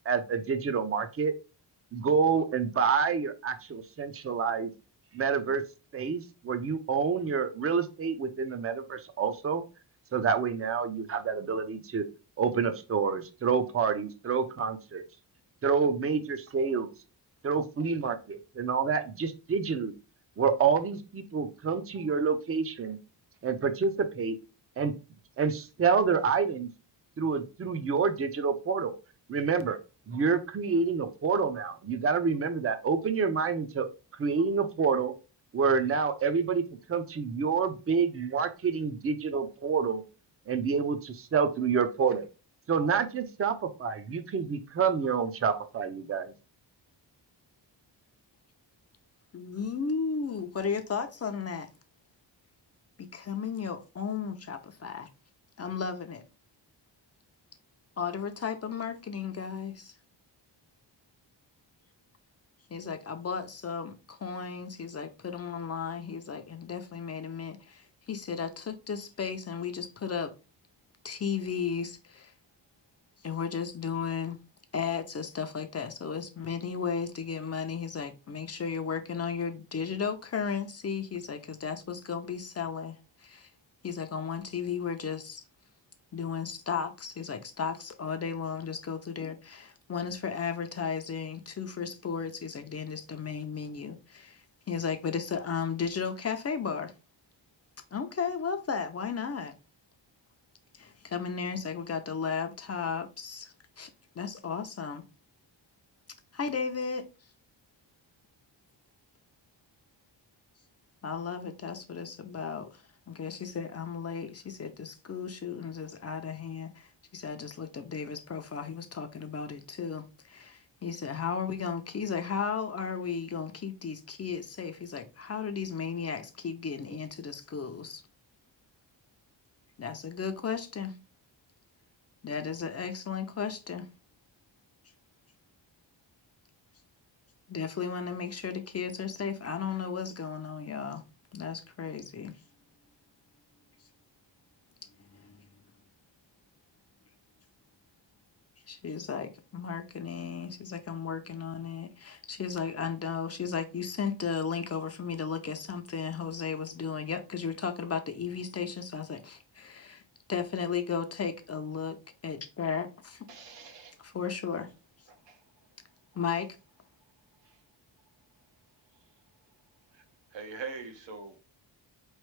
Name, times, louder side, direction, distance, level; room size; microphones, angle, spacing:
voice 1, 0.1-1.3 1.9-4.7 5.1-5.6 5.9-9.6 10.1-12.0 12.4-15.0 15.6-16.9 17.4-19.9 20.4-23.0 23.4-24.4 24.8-24.9 25.4-26.7 27.2-28.9 29.3-29.8 30.1-33.9 34.1-35.1 35.5-36.6 36.9-40.0 40.5-42.2 42.7-46.3, right 5 dB, 30° right, 0.5 m, -28 dB
voice 2, 49.3-51.7 53.0-55.1 55.6-56.2 58.0-59.9 62.7-70.3 71.0-72.3 73.2-74.4 74.7-83.5 83.8-85.4 86.1-96.9 97.9-99.5 100.8-103.9 104.2-105.0 106.3-107.1 111.0-128.0 129.8-130.9 132.2-133.9 137.5-141.0 141.3-142.4 145.1-145.5 148.7-160.0 160.3-162.0 162.2-163.3 164.0-164.7 166.1-166.5, left 6 dB, 35° left, 0.5 m, -35 dB
voice 3, 163.3-164.0 165.3-165.4 170.3-171.4, right 5 dB, 75° right, 1.0 m, -42 dB
4.3 x 3.2 x 3.1 m
wide cardioid pair, 160°, 44 cm